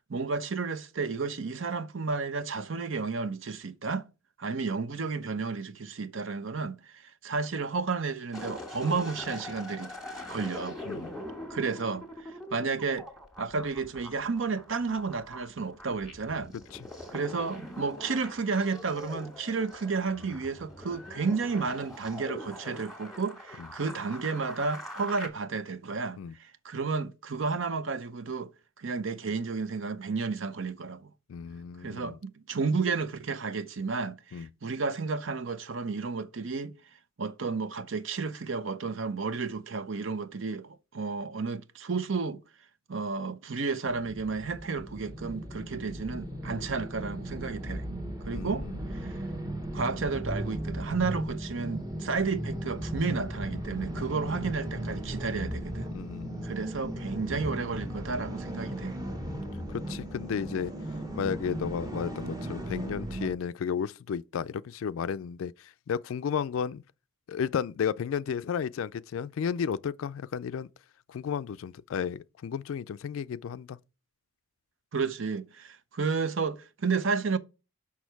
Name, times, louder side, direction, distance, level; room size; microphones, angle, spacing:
voice 1, 0.1-4.1 4.4-9.9 10.3-10.8 11.5-13.1 13.4-16.5 17.1-28.5 28.8-31.1 31.8-36.8 37.2-42.4 42.9-47.8 48.3-49.2 49.7-55.9 56.4-59.0 74.9-77.4, right 4 dB, 65° right, 0.7 m, -32 dB
sound 1, 8.3-25.3, left 1 dB, ahead, 1.7 m, -43 dB
voice 2, 31.3-32.2 34.3-34.5 48.3-48.8 54.3-54.5 55.9-56.4 59.3-59.4 59.7-60.7 61.1-66.8 67.3-70.7 71.1-73.8, left 7 dB, 80° left, 0.3 m, -33 dB
sound 2, 43.9-63.3, right 1 dB, 20° right, 1.0 m, -36 dB
6.3 x 5.8 x 4.6 m
head